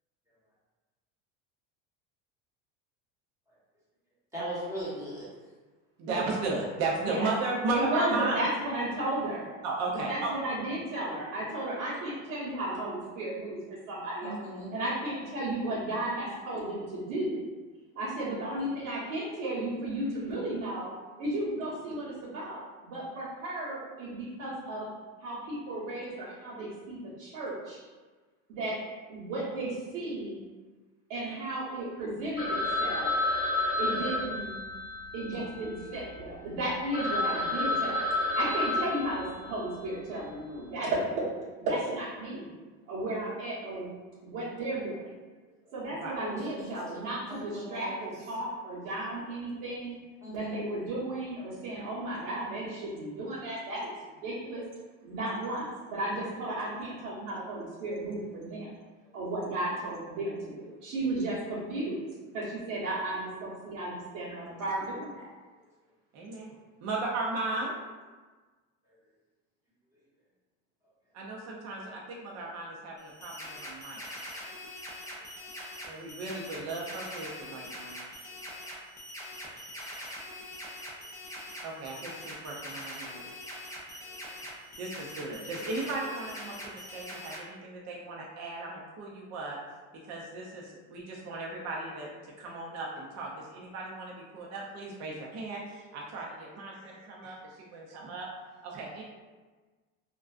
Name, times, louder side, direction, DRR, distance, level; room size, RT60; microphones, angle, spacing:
voice 1, 4.3-5.3 14.2-14.7 46.2-46.8 47.1-48.1 50.2-50.6 84.0-84.1, right 1 dB, 10° right, -9 dB, 0.9 m, -38 dB
voice 2, 6.0-8.4 9.6-10.3 46.0-46.1 66.1-66.5 66.8-67.8 71.1-74.0 75.9-78.0 81.6-83.2 84.8-89.6 90.1-92.1 92.4-97.4 97.7-98.3 98.6-99.0, right 3 dB, 45° right, -3 dB, 0.5 m, -35 dB
voice 3, 7.0-7.3 7.7-9.5 9.9-13.6 13.9-14.4 14.7-17.4 17.9-20.9 21.2-24.9 25.2-27.9 28.5-28.8 29.1-30.3 31.1-33.1 33.8-34.6 35.1-38.0 38.3-41.0 41.6-42.5 42.9-43.9 44.2-45.1 45.7-50.0 50.3-53.9 54.2-54.6 55.0-58.7 59.1-62.0 62.3-65.2, right 1 dB, 90° right, -11 dB, 1.0 m, -34 dB
Telephone, 32.4-36.2 36.6-36.7 36.9-39.8, left 2 dB, 40° left, 0.9 m, -31 dB
sound 1, 73.0-87.4, equal, 10° left, 0.3 m, -43 dB
2.4 x 2.2 x 2.3 m, 1.3 s
supercardioid pair, 110°, 38 cm